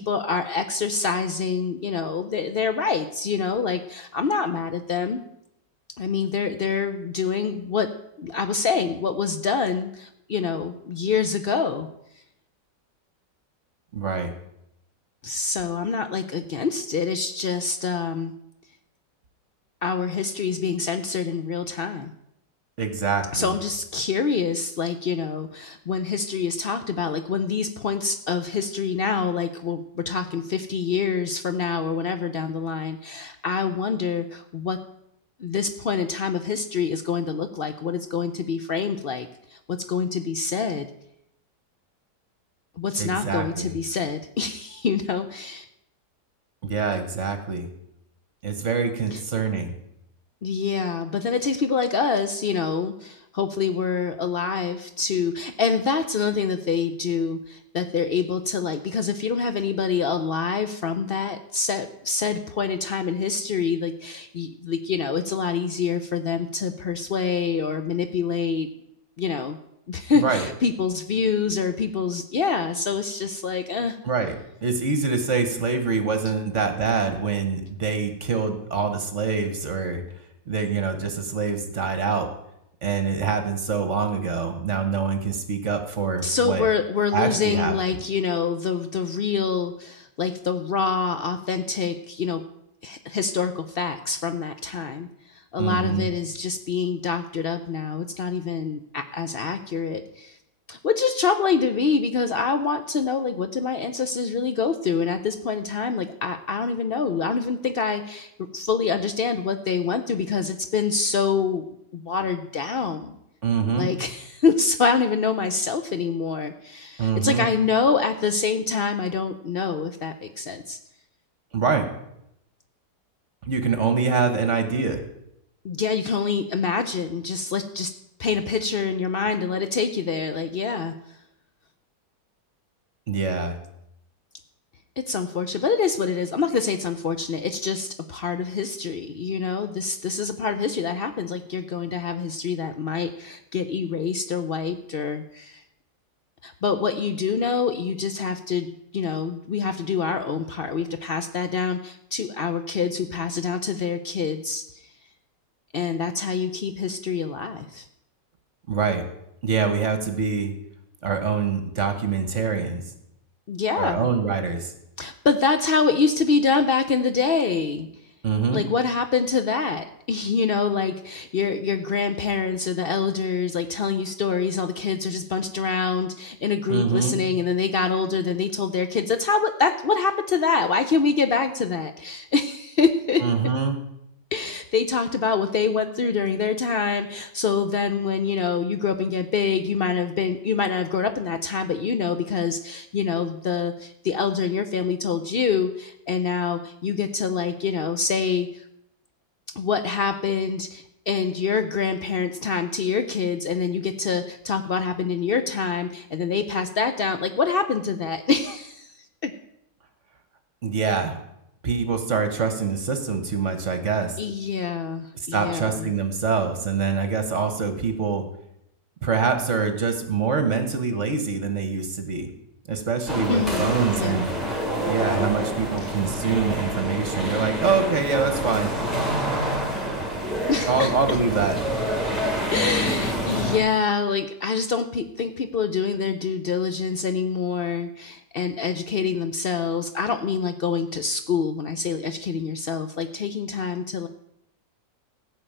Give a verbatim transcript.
people are exercising, you know, their, their rights, you know, like I'm not mad at them. I mean, they're they're doing what I was saying, what was done, you know, years ago. Right. So I'm not like against it. It's just um our history is being censored in real time. So I'm Exactly. just curious, like, you know, when history is talked about, like when these points of history now, like we're, we're talking fifty years from now or whatever down the line, I wonder what this point in time of history is going to look like, what it's going to be framed like, what's going to be said, what's not going to be Exactly. said, you know? Yeah, exactly. It's very concerning. Yeah, but then it takes people like us, you know, hopefully we're alive to, and that's another thing that they do, that they're able to like, because if you don't have anybody alive from that set said point in time in history, like, you, like you know, it's a lot easier for them to persuade or manipulate, you know, Right. people's views or people's, yeah. So it's just like, uh, Right. It's easy to say slavery wasn't that bad when they killed all the slaves or they, you know, just the slaves died out and it happened so long ago. Now no one can speak up for so what we're we're actually losing happened. like you know the the real, like the raw authentic, you know h- historical facts from that time. A lot of it Mhm. is just being doctored up now. It's not even a- as accurate, which is troubling to me because I want to know, like, what did my ancestors really go through. And at this point in time, like, i, I don't even know. I don't even think I fully understand what they went through because it's been so watered down, like, Mhm. so I don't even know myself anymore. It's like I Mhm. know at the same time I don't know, if that makes sense. Right. You can only have an idea. Yeah, you can only imagine. Just let just paint a picture in your mind and let it take you there. Like, yeah, Yeah. it's unfortunate, but it is what it is. I'm not gonna say it's unfortunate. It's just a part of history, you know? This this is a part of history that happens. Like you're going to have history that might get erased or wiped or, but what you do know, you just have to, you know, we have to do our own part. We have to pass that down to our kids who pass it down to their kids. And that's how you keep history alive. Right. Yeah, we have to be our own documentarians, our Yeah. own writers. But that's how it used to be done back in the day. Like what Mhm. happened to that? You know, like your your grandparents or the elders like telling you stories, all the kids are just bunched around in a group listening, and Mhm. then they got older, then they told their kids. That's how that's what happened to that. Why can't we get back to that? Mhm. They talked about what they went through during their time. So then when, you know, you grow up and get big, you might have been you might not have grown up in that time, but you know, because, you know, the the elder in your family told you, and now you get to like, you know, say what happened in your grandparents' time to your kids, and then you get to talk about what happened in your time, and then they pass that down. Like what happened to that? Yeah. People started trusting the system too much, I guess. Yeah, Stop yeah. trusting themselves, and then I guess also people perhaps are just more mentally lazy than they used to be, especially with phones and Yeah. yeah, how much people consume information. They're like, "Oh, okay, yeah, that's fine. I'll I'll believe that." Yeah, like I just don't pe- think people are doing their due diligence anymore and educating themselves. I don't mean like going to school when I say like educating yourself, like taking time to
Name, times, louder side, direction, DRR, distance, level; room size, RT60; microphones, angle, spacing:
voice 1, 0.0-5.2 6.0-7.9 8.2-11.9 15.2-18.3 19.8-22.1 23.3-34.8 35.4-40.9 42.8-45.7 49.1-49.2 50.4-68.7 69.2-69.6 69.9-74.0 86.2-92.4 92.8-95.1 95.5-100.3 100.7-111.6 111.9-113.1 113.8-120.8 125.6-127.9 128.2-130.9 135.0-145.6 146.4-154.8 155.7-157.9 163.5-164.1 165.0-167.9 168.5-183.2 184.3-198.6 199.6-208.9 209.2-209.3 214.2-215.9 223.3-223.7 224.0-224.2 225.8-226.0 230.5-230.9 232.5-244.1, left 6 dB, 80° left, 9 dB, 0.5 m, -25 dB
voice 2, 13.9-14.3 22.8-23.5 43.0-43.7 46.6-47.7 48.4-49.7 70.1-70.5 74.0-74.4 74.6-80.0 80.5-82.3 82.8-86.7 87.1-87.7 95.6-96.1 113.4-113.9 117.0-117.5 121.5-121.8 123.4-125.0 133.1-133.6 158.7-159.0 159.4-160.5 161.0-162.8 163.8-164.7 168.2-168.6 176.7-177.2 183.2-183.8 210.6-211.2 211.6-214.2 215.3-218.2 219.0-222.3 222.7-224.3 224.9-228.7 230.7-231.6, right 5 dB, 45° right, 8 dB, 1.5 m, -24 dB
sound 1, 223.1-233.6, equal, ahead, 2.6 m, -27 dB
15.0 x 5.7 x 8.9 m, 0.80 s
omnidirectional pair, 1.9 m